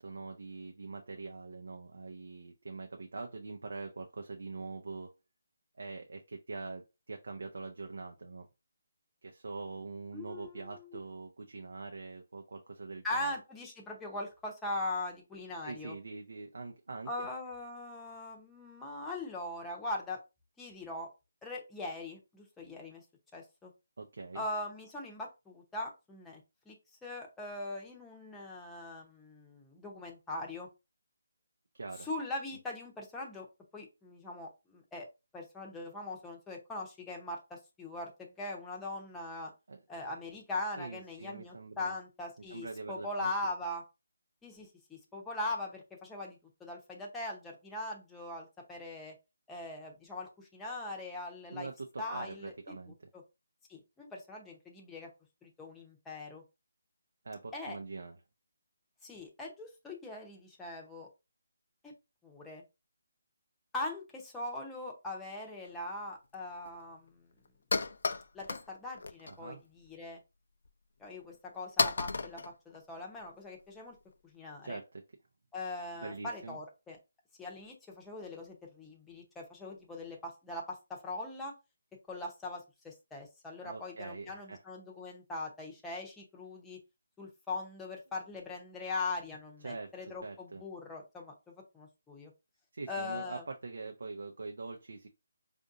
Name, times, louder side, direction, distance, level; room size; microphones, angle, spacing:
voice 1, 0.0-5.1 5.8-8.5 9.2-13.3 15.6-17.3 24.0-24.4 31.7-32.1 39.7-39.8 40.8-41.9 42.5-43.3 51.5-53.1 57.2-58.2 69.3-69.6 74.6-75.0 75.9-76.6 83.6-84.6 89.6-89.9 90.2-90.6 92.7-95.1, right 3 dB, 75° right, 0.6 m, -43 dB
voice 2, 10.1-11.0 13.0-16.0 17.1-20.2 20.6-21.1 21.4-23.0 23.3-23.7 24.3-26.8 27.0-30.7 32.0-33.5 33.7-35.1 35.3-39.5 39.9-43.8 44.4-49.1 49.5-51.7 52.0-52.8 53.1-53.2 53.7-55.1 55.4-56.4 57.5-57.8 59.0-61.1 61.8-61.9 62.2-62.6 63.7-67.3 68.3-70.2 71.0-73.9 74.3-74.8 75.5-77.0 77.4-81.5 82.1-86.8 87.2-92.3 92.9-93.4, left 2 dB, 5° left, 0.7 m, -41 dB
sound 1, 65.6-65.7 66.3-66.4 66.6-66.8 67.1-67.2 67.4-68.7 68.9-69.3 69.8-69.9 70.6-70.7 71.3-71.4 71.8-73.3, left 4 dB, 65° left, 0.4 m, -33 dB
5.0 x 2.6 x 2.5 m
hypercardioid pair, 165°, 0 cm